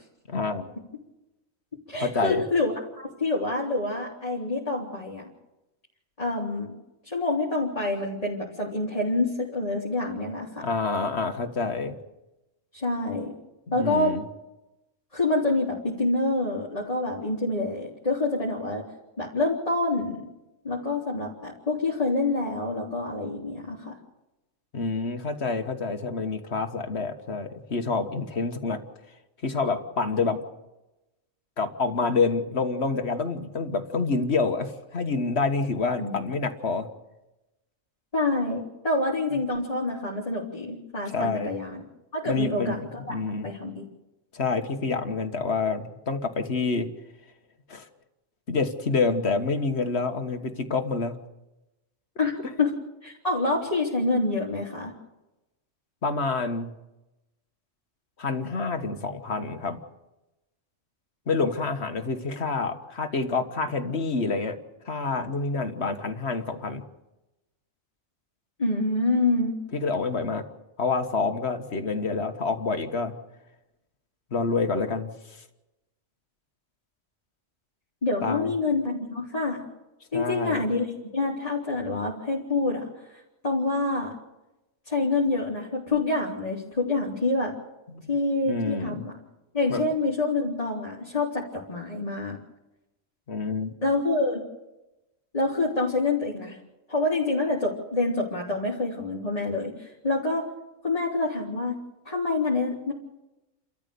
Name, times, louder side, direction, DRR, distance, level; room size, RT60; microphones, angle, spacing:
voice 1, 0.3-0.7 2.0-2.4 10.6-12.0 13.7-14.2 24.7-28.8 29.4-30.4 31.6-36.9 41.0-41.5 42.2-43.5 44.3-46.9 47.7-47.9 48.5-51.2 56.0-56.7 58.2-59.8 61.3-64.6 64.8-66.8 69.7-70.4 70.8-73.1 74.3-75.1 78.2-78.5 80.1-80.6 87.9-88.0 88.5-89.0 89.7-89.8 93.3-93.7, left 4 dB, 55° left, 7 dB, 1.7 m, -27 dB
voice 2, 1.9-5.3 6.2-6.7 7.0-10.6 12.7-13.3 13.7-14.1 15.1-18.8 19.2-20.2 20.6-24.0 36.0-36.2 38.1-41.8 42.1-43.2 43.4-43.8 52.2-52.7 53.0-54.9 68.6-69.6 78.0-79.6 80.1-82.9 83.4-84.1 84.8-87.5 88.1-89.1 89.5-92.4 93.8-94.4 95.3-96.6 96.9-100.4 100.8-101.8 102.0-102.9, left 2 dB, 25° left, -4 dB, 3.2 m, -27 dB
30.0 x 13.5 x 6.9 m, 0.99 s
omnidirectional pair, 1.4 m